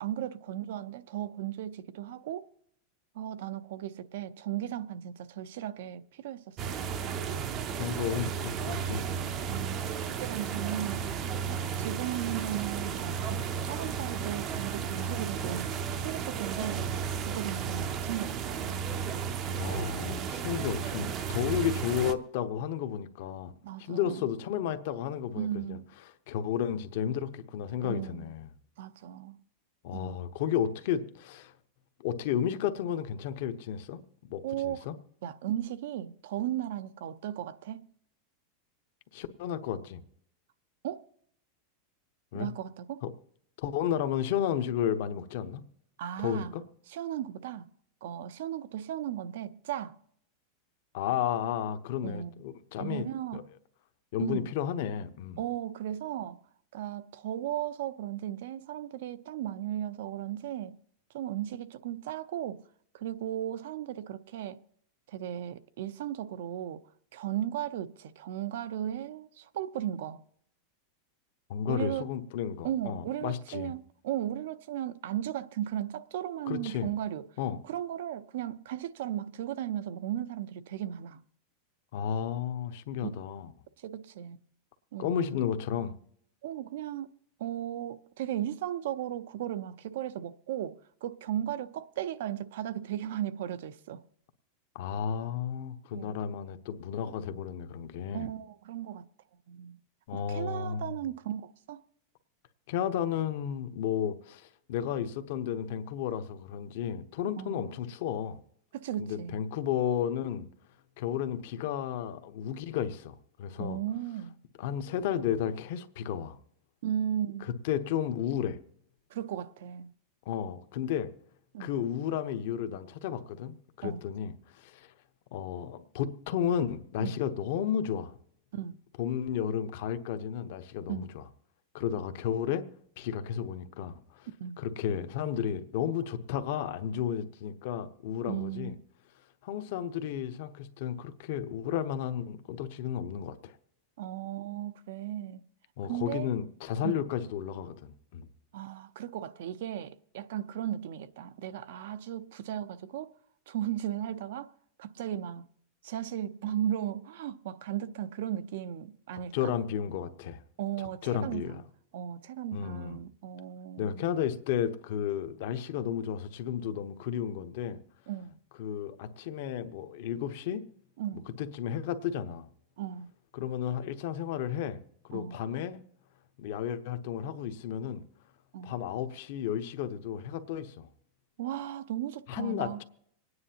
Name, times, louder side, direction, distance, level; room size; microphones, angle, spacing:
voice 1, 0.0-2.5 3.1-6.9 9.5-11.0 11.5-13.4 13.7-16.9 17.2-18.8 23.6-24.3 25.4-25.8 27.8-28.3 28.8-29.4 29.9-30.3 34.4-34.9 35.2-37.9 40.8-41.0 42.3-43.0 46.0-46.5 46.9-47.7 48.0-50.0 52.0-52.4 52.8-53.5 54.2-54.5 55.4-56.4 56.7-60.8 61.1-62.6 62.9-64.6 65.1-66.9 67.1-70.2 71.6-72.1 72.6-77.3 77.6-81.2 83.0-83.1 83.8-84.4 84.9-85.4 86.4-87.1 87.4-94.0 95.9-96.1 98.1-99.0 99.5-99.8 100.1-101.8 107.4-107.7 108.7-109.4 113.6-114.4 116.8-117.5 119.1-119.9 121.5-121.7 123.8-124.0 127.0-127.2 128.5-128.8 130.9-131.1 134.4-134.6 138.3-138.8 144.0-145.4 145.9-146.3 146.8-147.0 148.5-153.1 153.5-154.5 154.8-155.5 155.8-159.5 160.6-161.6 161.9-164.2 168.1-168.4 171.0-171.3 172.8-173.1 175.1-175.4 178.5-178.7 181.4-182.8, right 11 dB, 65° right, 0.6 m, -36 dB
sound 1, 6.6-22.1, right 7 dB, 25° right, 0.6 m, -34 dB
voice 2, 7.8-9.0 19.6-23.5 23.9-25.8 26.3-28.5 29.8-31.5 32.0-34.0 34.3-34.9 39.1-40.0 42.3-42.5 43.0-43.1 43.6-45.6 46.2-46.6 50.9-53.1 53.3-53.4 54.1-55.4 71.5-73.7 76.5-76.9 77.4-77.6 81.9-83.5 85.0-85.9 94.7-98.3 100.1-101.0 102.7-108.4 109.0-110.4 111.0-113.8 114.6-116.4 117.6-118.6 120.3-121.1 121.6-124.9 125.3-128.1 129.0-131.2 131.7-132.6 133.0-134.3 134.6-138.7 139.4-143.5 145.8-148.3 159.3-160.4 161.0-161.5 162.5-163.0 163.8-167.8 168.6-170.6 171.4-172.5 173.3-174.8 175.1-175.8 176.4-178.0 178.6-180.9 182.3-182.8, left 9 dB, 55° left, 0.9 m, -33 dB
26.5 x 9.6 x 2.8 m
supercardioid pair, 175°, 0 cm